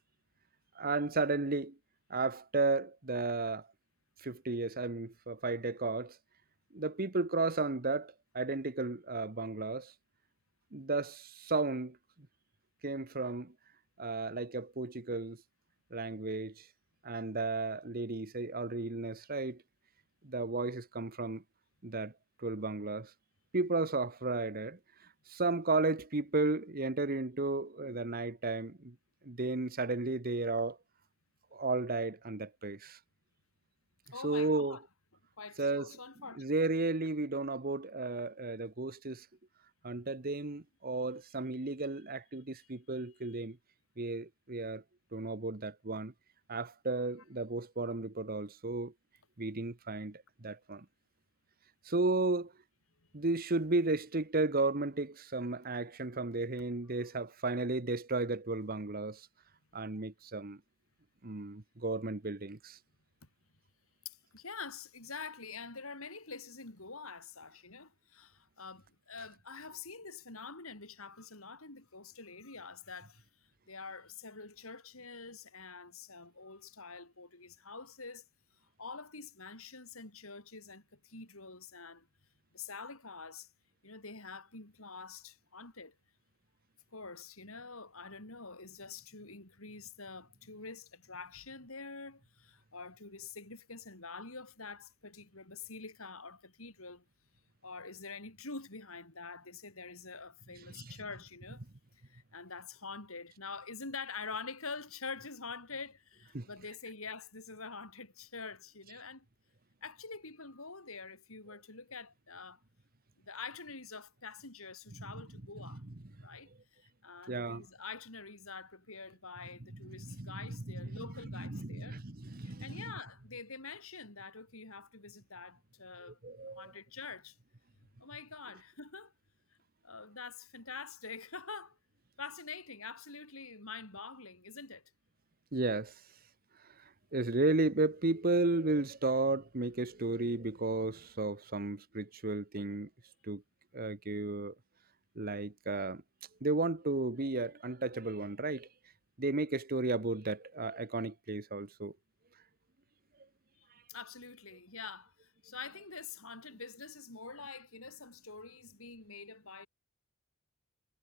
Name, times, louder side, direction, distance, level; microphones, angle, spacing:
voice 1, 0.7-1.8 2.1-3.7 4.2-6.2 6.7-9.9 10.7-12.0 12.8-13.5 14.0-15.4 15.9-16.7 17.0-19.6 20.2-21.4 21.8-22.1 22.4-23.1 23.5-24.8 25.3-28.9 29.2-30.8 31.5-33.0 34.2-34.8 35.6-35.9 36.4-39.2 39.8-43.6 44.0-44.8 45.1-46.1 46.5-48.9 49.4-50.8 51.8-52.5 53.1-59.3 59.7-60.6 61.2-62.8 100.8-100.9 106.3-106.5 115.0-115.1 115.6-115.8 117.3-117.7 120.0-122.9 126.2-126.7 135.5-135.9 137.1-142.9 143.2-143.4 143.7-144.5 145.2-146.0 146.4-148.7 149.2-151.9, right 3 dB, 45° right, 1.3 m, -33 dB
voice 2, 34.1-34.8 35.4-36.5 43.2-43.4 63.2-63.3 64.1-73.2 73.7-78.3 78.8-82.1 82.5-83.5 83.8-86.0 86.9-97.0 97.6-101.6 102.0-109.3 109.8-112.6 113.2-115.8 116.2-122.0 122.4-127.4 128.0-129.1 129.8-131.8 132.2-134.8 153.6-159.7, left 4 dB, 75° left, 5.4 m, -46 dB
head